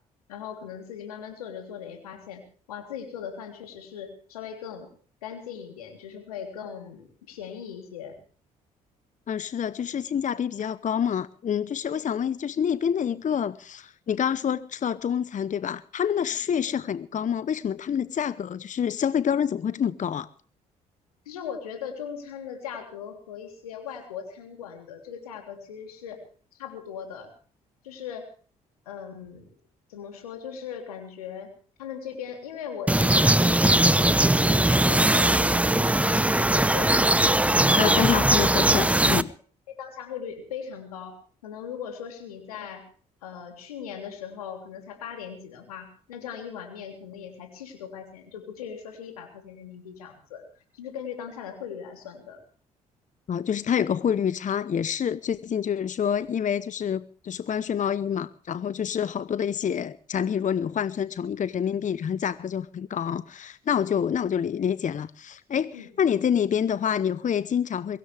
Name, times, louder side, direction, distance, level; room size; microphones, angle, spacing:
voice 1, 0.3-2.4 2.7-4.9 5.2-8.2 21.2-26.2 26.5-27.3 27.8-28.3 28.8-29.4 29.9-31.5 31.8-37.9 39.8-42.8 43.2-50.4 50.7-52.4 65.7-65.9, left 8 dB, 90° left, 3.3 m, -39 dB
voice 2, 9.3-20.3 37.8-39.3 53.3-68.0, left 8 dB, 45° left, 0.8 m, -27 dB
sound 1, 32.9-39.2, right 1 dB, 5° right, 0.9 m, -20 dB
23.0 x 16.5 x 3.4 m
hypercardioid pair, 50°, 18 cm